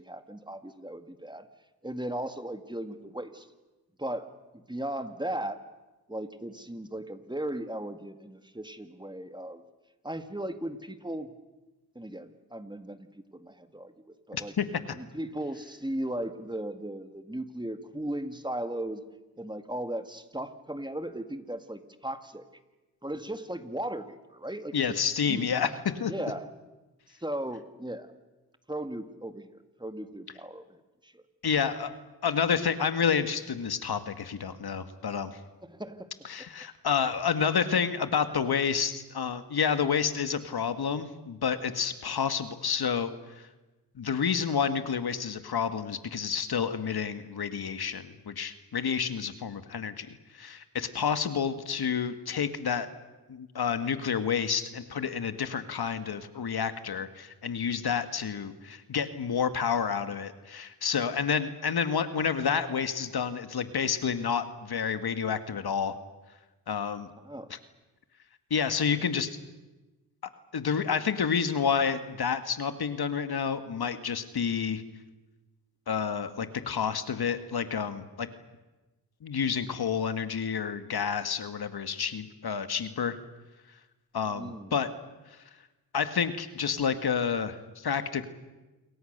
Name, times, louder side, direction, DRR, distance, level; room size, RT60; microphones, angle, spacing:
voice 1, 0.0-1.5 1.8-3.5 4.0-4.3 4.5-5.6 6.1-9.6 10.0-11.3 12.0-14.5 14.9-19.0 19.4-22.5 23.0-25.5 26.1-26.5 27.1-28.1 28.7-31.2 35.6-36.1 36.4-36.5 67.2-67.5 84.3-84.8, right 1 dB, 10° right, 9 dB, 2.1 m, -37 dB
voice 2, 14.3-15.0 24.7-25.7 26.0-26.1 31.4-31.9 32.2-35.4 36.3-43.1 43.4-43.5 44.0-52.9 53.3-66.0 66.7-67.1 67.5-67.6 68.5-69.4 70.5-74.8 75.9-78.3 79.2-83.2 84.1-84.9 85.9-88.3, left 6 dB, 65° left, 10 dB, 1.9 m, -29 dB
28.5 x 23.0 x 6.7 m, 1.1 s
cardioid pair, 60°, 41 cm